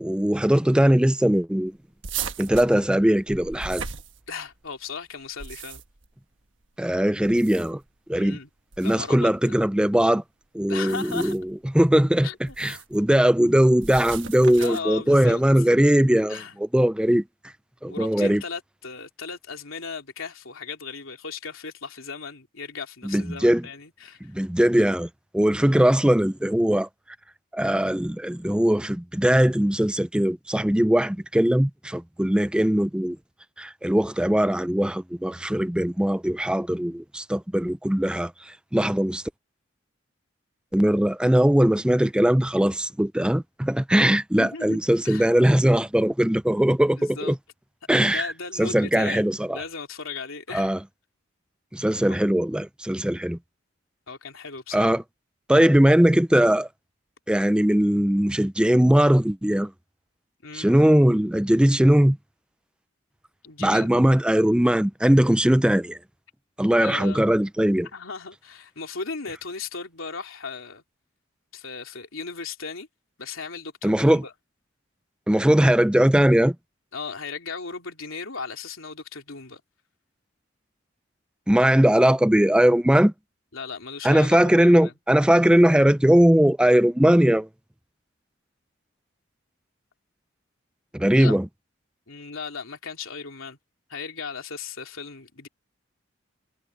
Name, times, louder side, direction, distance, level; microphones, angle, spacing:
voice 1, 0.0-1.7 2.4-3.8 6.8-7.8 8.1-8.4 8.8-10.2 10.5-17.2 17.8-18.4 23.0-23.6 24.2-25.1 25.3-26.9 27.5-33.2 33.6-39.2 40.7-47.4 47.9-48.3 48.6-49.6 50.5-50.8 51.7-53.4 54.7-55.0 55.5-56.7 57.3-59.7 60.5-62.2 63.6-66.0 66.6-67.9 73.8-74.2 75.3-76.6 81.5-83.1 84.0-87.5 90.9-91.5, equal, 5° right, 0.4 m, -20 dB
sound 1, 2.0-4.7 5.2-6.1 7.2-7.9 8.7-9.0 10.7-11.5 12.5-13.0 13.8-15.0, right 7 dB, 65° right, 1.3 m, -37 dB
voice 2, 4.3-5.8 8.1-8.5 8.8-9.5 10.7-11.3 12.2-12.8 14.6-15.4 16.3-16.6 17.9-24.3 44.3-44.8 45.0-45.3 46.9-47.4 48.1-49.2 49.5-50.7 51.9-52.2 54.1-54.9 60.4-60.7 63.4-63.9 66.8-67.3 67.7-70.8 71.5-72.9 73.2-74.3 76.9-79.6 83.5-84.9 91.2-91.4 92.1-93.6 93.9-95.5, left 5 dB, 80° left, 3.2 m, -36 dB
head